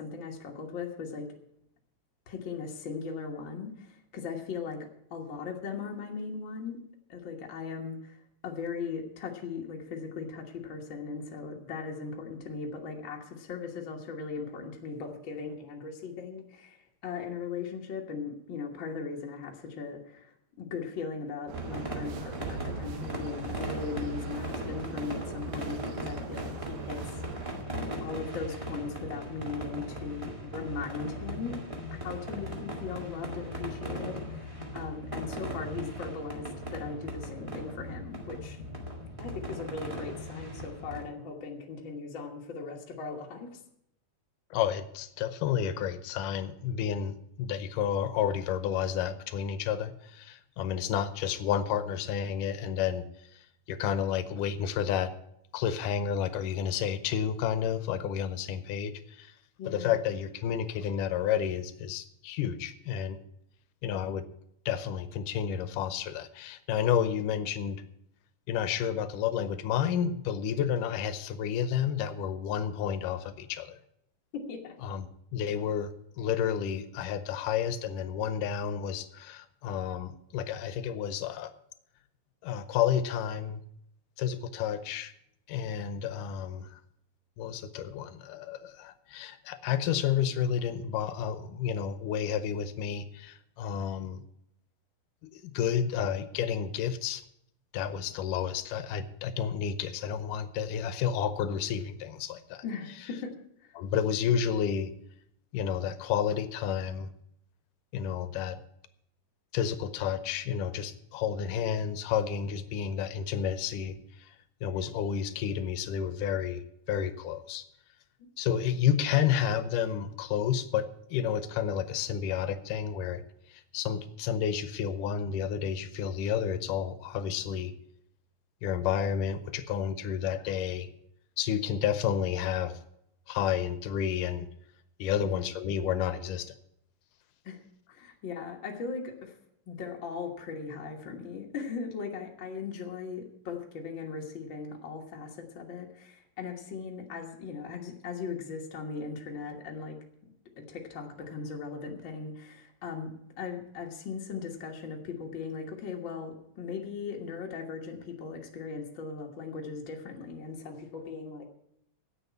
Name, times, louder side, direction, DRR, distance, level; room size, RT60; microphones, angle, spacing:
voice 1, 0.0-1.3 2.3-6.8 7.1-16.8 17.0-27.6 28.0-31.6 31.9-38.6 39.2-43.6 59.6-60.0 74.3-74.8 102.6-103.3 103.6-103.7 135.2-135.5 137.4-137.6 137.9-139.4 139.7-150.3 150.6-161.4, left 5 dB, 60° left, 0 dB, 1.2 m, -38 dB
sound 1, 21.5-41.0, equal, 45° right, 0.4 m, -38 dB
sound 2, 21.5-27.6, right 6 dB, 75° right, 1.8 m, -42 dB
voice 2, 44.5-53.0 53.3-53.4 53.7-55.1 55.5-59.3 59.7-63.2 63.8-64.2 64.7-67.8 68.5-73.8 74.8-75.1 75.3-81.5 82.4-83.6 84.2-85.1 85.5-86.8 87.4-94.2 95.3-97.2 97.7-102.6 103.8-104.9 105.5-107.1 107.9-108.6 109.5-114.4 114.6-116.6 116.9-117.7 118.4-123.2 123.5-127.7 128.6-130.9 131.4-132.8 133.3-134.5 135.0-136.5, left 8 dB, 75° left, 12 dB, 2.1 m, -30 dB
9.9 x 8.4 x 8.1 m, 0.76 s
omnidirectional pair, 4.2 m